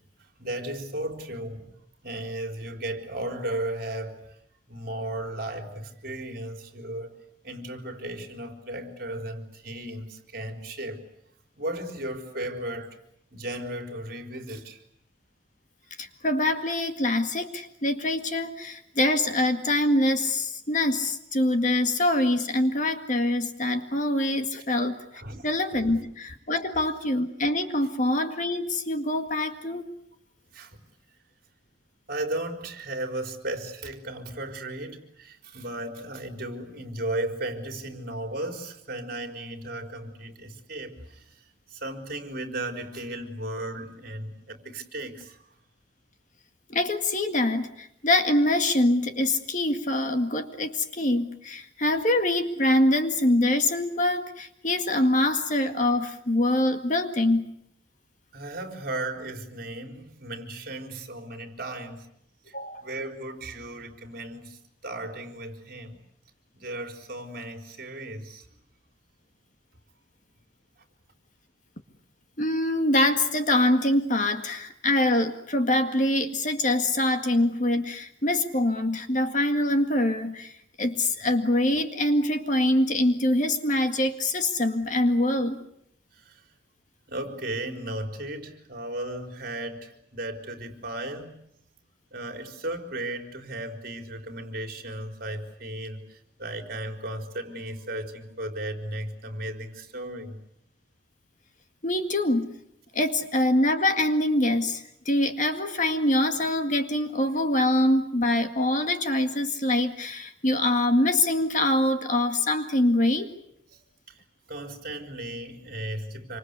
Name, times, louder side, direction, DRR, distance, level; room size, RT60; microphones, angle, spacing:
voice 1, 0.4-1.7 2.0-4.2 4.7-7.2 7.4-11.0 11.6-13.0 13.3-14.8 24.5-24.6 25.1-25.4 25.7-26.0 30.5-30.8 32.1-45.4 58.3-62.1 62.5-62.6 62.8-66.0 66.5-68.5 86.1-86.4 87.1-91.4 92.1-100.4 113.7-113.8 114.1-114.2 114.5-116.4, right 1 dB, 50° right, 5 dB, 4.2 m, -35 dB
voice 2, 16.0-25.0 25.4-29.8 46.7-57.5 62.5-62.9 72.4-80.5 80.8-85.6 101.8-102.5 102.9-113.3, left 1 dB, 40° left, 7 dB, 2.0 m, -24 dB
27.0 x 25.5 x 8.3 m, 0.73 s
head